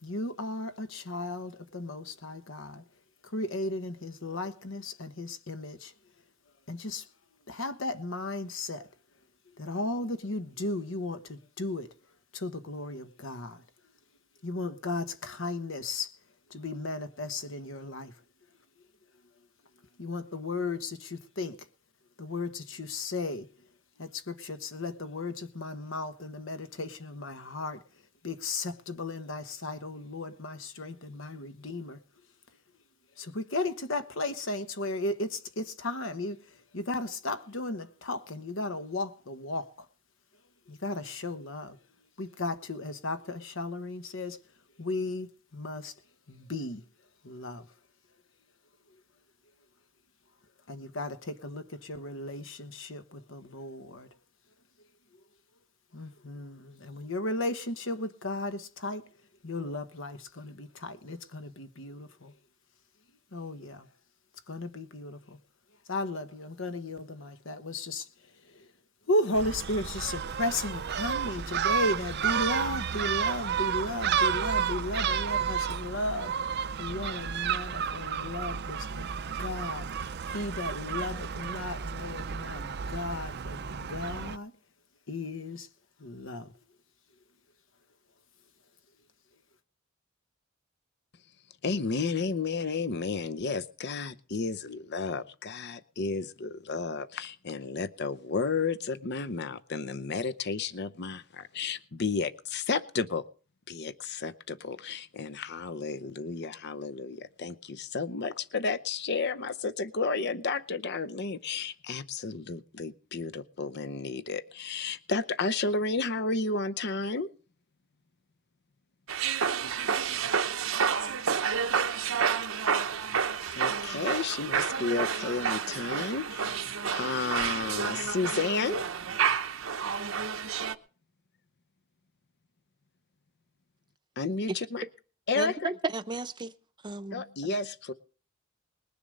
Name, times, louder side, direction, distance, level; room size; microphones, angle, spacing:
voice 1, 0.0-2.8 3.2-5.9 6.7-7.1 7.5-8.9 9.5-11.9 12.3-13.6 14.4-16.1 16.5-18.1 20.0-21.7 22.2-23.7 24.0-27.8 28.2-32.0 33.2-39.9 40.7-41.8 42.2-44.4 44.8-46.0 46.3-46.8 47.2-47.7 50.7-54.1 55.9-59.1 59.4-62.3 63.3-63.9 64.5-65.4 65.9-68.7 69.1-76.4 76.8-79.1 79.4-84.5 85.1-85.7 86.0-86.5, left 2 dB, 70° left, 1.2 m, -35 dB
Gull seagull, 69.3-84.4, right 7 dB, 55° right, 0.5 m, -32 dB
voice 2, 91.6-103.2 103.7-117.3 123.4-128.8 134.2-134.8 135.3-135.7 137.1-137.9, left 4 dB, 55° left, 0.7 m, -32 dB
sound 1, 119.1-130.7, right 6 dB, 85° right, 0.9 m, -30 dB
voice 3, 135.4-136.5 136.8-137.2, right 3 dB, 20° right, 0.8 m, -34 dB
20.5 x 7.0 x 6.5 m
head